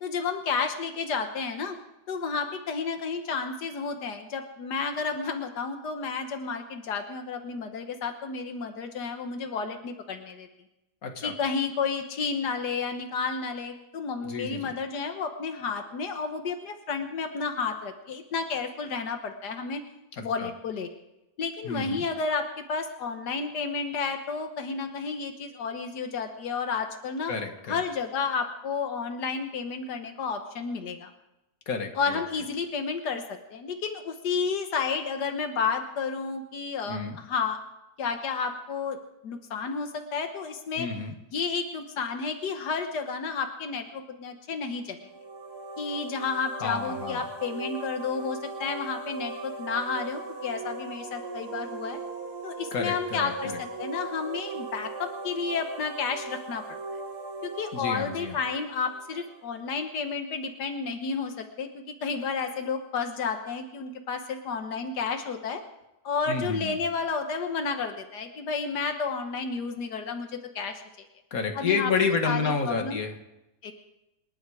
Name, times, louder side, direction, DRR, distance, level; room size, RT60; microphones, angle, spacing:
voice 1, 0.0-1.8 2.1-10.5 11.2-19.8 20.2-20.9 21.4-27.3 27.7-31.1 32.0-37.6 38.0-39.0 39.2-40.9 41.3-45.0 45.8-52.0 52.4-56.8 57.4-65.6 66.0-70.8 71.6-71.9 72.3-72.5 72.8-73.0 73.6-73.7, left 5 dB, 90° left, 5 dB, 1.8 m, -31 dB
voice 2, 11.0-11.3 14.2-14.7 20.2-20.5 21.6-22.1 27.3-27.8 31.7-32.2 36.9-37.2 40.8-41.1 46.6-47.2 52.7-53.6 57.7-58.4 66.3-66.8 71.3-73.1, left 5 dB, 60° left, 4 dB, 2.1 m, -30 dB
sound 1, 45.0-59.7, right 3 dB, 70° right, 2.2 m, -39 dB
27.0 x 11.0 x 4.9 m, 0.93 s
omnidirectional pair, 1.7 m